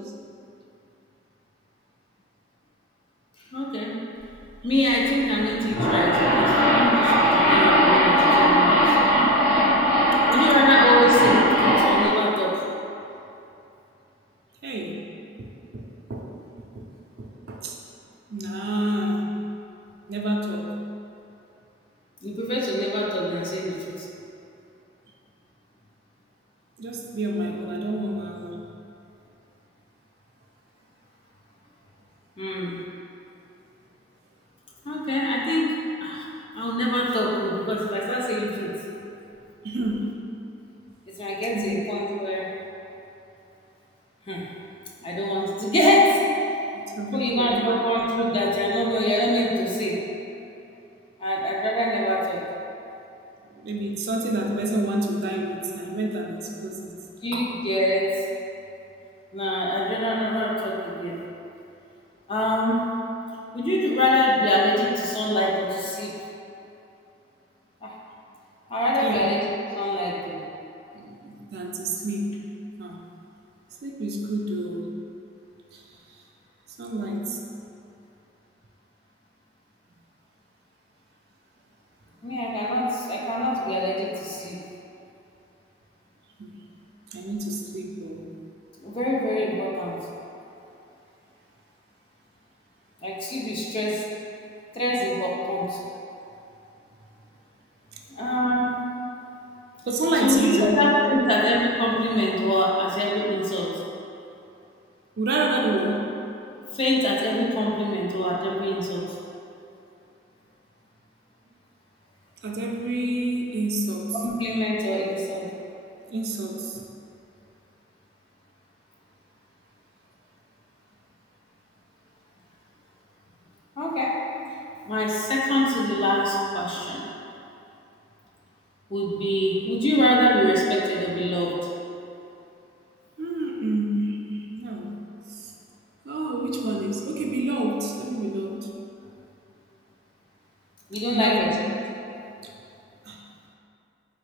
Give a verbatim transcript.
Okay. Me, I think I'm not it right because communication today and when it is almost. Would you rather always say the truth or never talk? Hey, nah, never talk. You prefer to never talk than say the truth. Just be on my own. I don't wanna. Hmm. Okay, I think ah, I'll never talk because if I start saying truth, it might get to a point where hmm, I don't want it to get. Before you go and talk one truth that you're not, you're not meant to say. I'd, I'd rather never talk. Maybe it's something that the person wants to die with. I meant that I'm supposed to. You get. Nah, I'd rather never talk again. Um, would you rather be allergic to sunlight or to sleep? I'd rather be allergic to sunlight though. Than to sleep. Huh. Sleep is good though. Sunlight. Me, I cannot, I cannot be allergic to sleep. I need to sleep though. Very, very important. Like sleep is stress, stress important. Um, But sunlight so would is you uh, rather think that every compliment or as every insult? would I rather do Faint at every compliment or at every insult? at every insult. Compliment or insult? Insults. Okay. My second to the last question would be: would you rather be respected or be loved? Mm-mm. No. Oh, which one is okay? Beloved. Let me beloved. You don't like respect.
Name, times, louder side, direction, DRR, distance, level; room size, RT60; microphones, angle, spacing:
voice 1, 3.5-4.0 4.6-8.9 10.3-12.6 22.2-24.1 32.4-32.8 34.8-36.3 36.5-38.7 41.2-42.5 44.3-44.4 45.0-46.3 47.1-50.0 51.2-52.4 57.2-58.1 59.3-61.2 62.3-62.8 63.5-66.2 67.8-67.9 68.7-69.5 69.7-70.4 82.2-84.6 88.8-90.0 93.0-94.0 94.7-95.8 98.1-98.7 100.2-103.7 106.7-109.1 114.1-115.5 123.8-124.2 124.9-127.1 128.9-131.7 140.9-141.6, left 1 dB, 30° left, -3 dB, 0.5 m, -24 dB
Jadeo animal, 5.5-12.1, equal, 55° left, 1.3 m, -19 dB
voice 2, 14.6-15.0 15.4-16.3 16.8-16.9 17.2-17.8 18.3-19.3 20.1-20.7 26.8-28.6 39.6-40.1 41.5-41.8 46.7-47.8 53.5-56.9 57.3-57.5 69.0-69.3 70.9-72.3 72.8-73.1 73.8-75.0 75.7-75.8 76.8-77.4 83.3-83.5 86.4-86.6 87.1-88.4 99.9-100.7 101.1-101.3 105.2-106.1 112.4-114.2 116.1-116.8 133.2-134.9 135.3-135.5 136.0-138.7 141.1-141.4 143.0-143.2, right 1 dB, 60° right, 1 dB, 0.4 m, -28 dB
4.0 x 3.1 x 3.2 m, 2.7 s
head